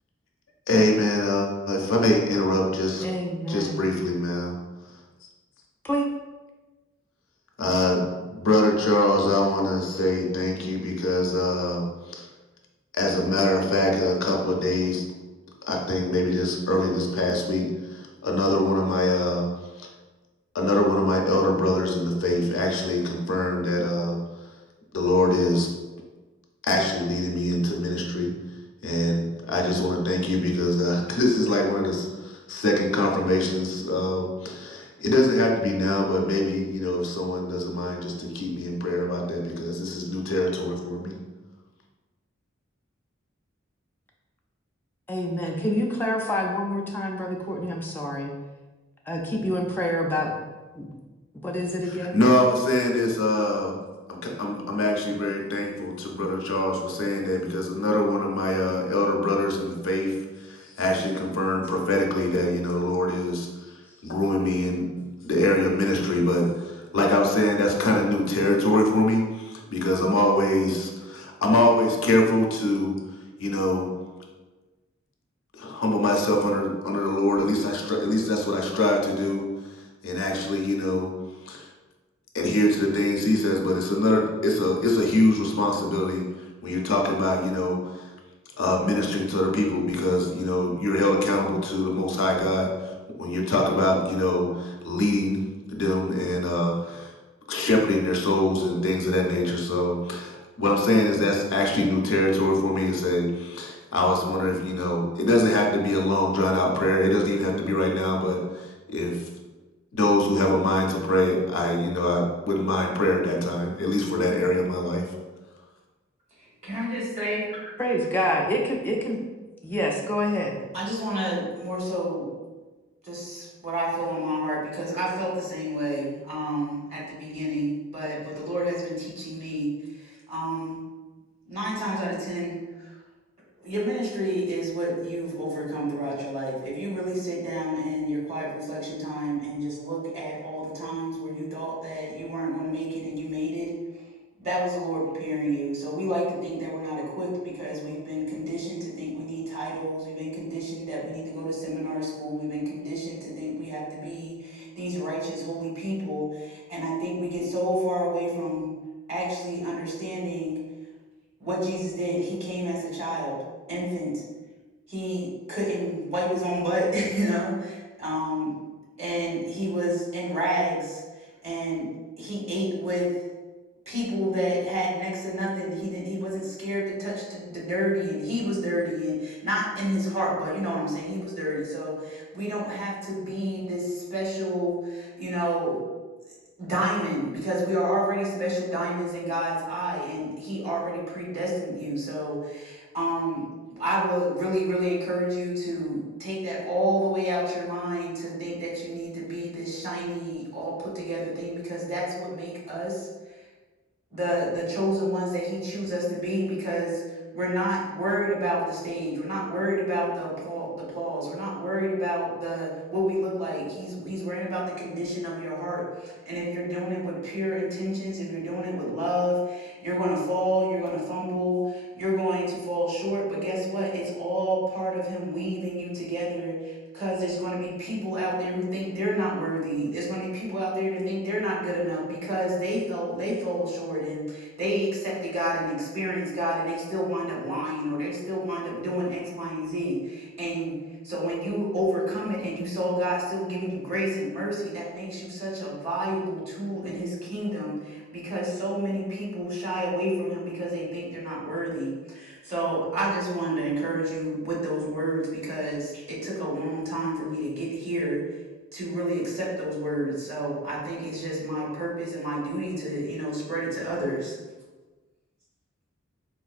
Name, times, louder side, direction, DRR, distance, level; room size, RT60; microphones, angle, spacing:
voice 1, 0.7-3.0 3.5-4.6 7.6-8.0 8.3-12.3 12.9-15.0 15.6-19.5 19.8-19.9 20.5-24.2 24.9-25.7 26.7-28.3 28.8-41.2 51.9-53.7 54.1-60.2 60.4-63.5 64.0-64.9 65.2-72.9 73.4-73.9 75.6-79.4 80.0-81.1 81.5-81.7 82.3-86.2 86.6-88.1 88.6-92.9 93.2-95.4 95.7-97.1 97.5-109.3 109.9-115.0, left 1 dB, 85° left, 1 dB, 0.6 m, -24 dB
voice 2, 3.0-3.8 5.8-6.1 45.1-48.3 49.1-50.3 50.7-50.9 51.4-52.2 117.8-119.2 119.6-120.6, equal, 10° left, 0 dB, 0.4 m, -27 dB
voice 3, 116.4-117.7 120.7-122.3 123.0-129.7 129.9-130.8 131.5-132.9 133.6-143.7 144.4-158.7 159.1-160.6 161.4-163.4 163.7-164.2 164.9-168.5 169.0-171.9 172.2-173.3 173.9-185.8 186.6-193.4 193.8-203.1 204.1-240.7 241.0-258.2 258.7-264.4, equal, 35° right, -5 dB, 1.1 m, -29 dB
3.8 x 2.5 x 2.4 m, 1.2 s
head